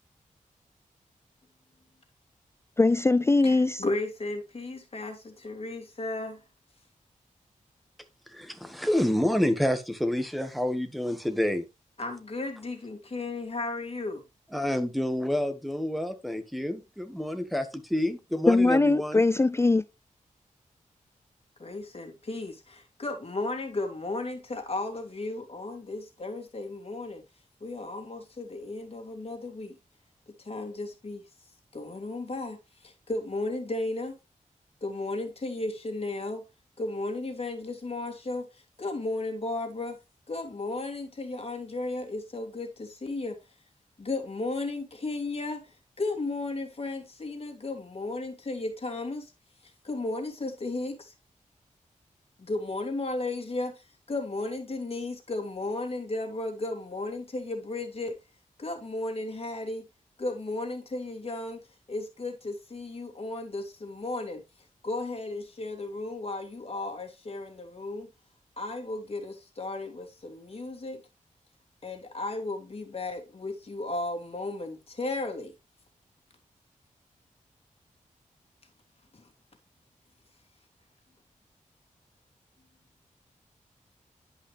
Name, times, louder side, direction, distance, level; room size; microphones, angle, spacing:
voice 1, 2.8-3.8 18.5-19.8, left 3 dB, 20° left, 0.3 m, -21 dB
voice 2, 3.4-6.4 12.0-14.2 21.6-27.2 27.6-29.8 30.3-34.2 34.8-36.5 36.8-40.0 40.3-43.6 44.0-49.3 49.6-51.1 52.4-58.2 58.6-59.9 60.2-68.1 68.6-71.0 71.8-75.5 79.1-79.3, left 2 dB, 45° left, 2.7 m, -35 dB
voice 3, 8.3-11.6 14.5-19.2, left 1 dB, ahead, 1.5 m, -28 dB
11.0 x 5.5 x 3.3 m
wide cardioid pair, 85°, 14 cm